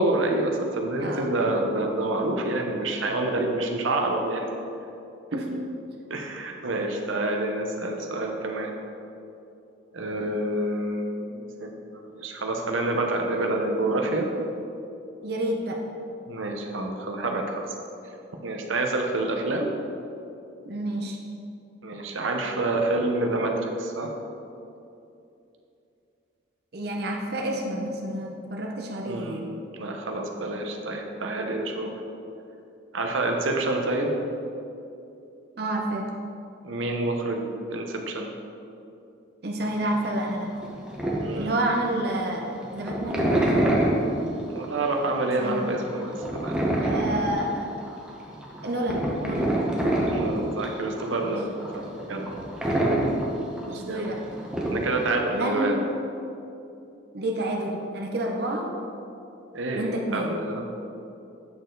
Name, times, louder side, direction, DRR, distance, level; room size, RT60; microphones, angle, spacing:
voice 1, 0.0-4.5 6.1-8.7 9.9-14.3 16.3-17.7 18.4-19.7 21.8-24.1 29.1-29.4 29.7-31.9 32.9-34.1 36.6-37.4 37.7-38.3 41.2-41.5 44.5-46.5 46.8-46.9 50.1-52.3 53.7-54.0 54.7-55.7 59.5-60.6, right 2 dB, 85° right, 2 dB, 0.9 m, -28 dB
voice 2, 1.0-1.3 5.3-5.5 15.2-15.8 20.6-21.2 26.7-29.5 35.6-36.1 39.4-40.5 41.3-43.8 45.4-45.8 46.8-47.7 48.6-49.8 51.2-51.4 52.2-52.4 53.7-54.4 55.3-55.8 57.1-58.7 59.8-60.4, right 1 dB, 55° right, 0 dB, 0.7 m, -29 dB
sound 1, 39.6-42.2 42.6-55.0, right 1 dB, 5° right, 1.0 m, -27 dB
8.7 x 6.7 x 3.9 m, 2.7 s
head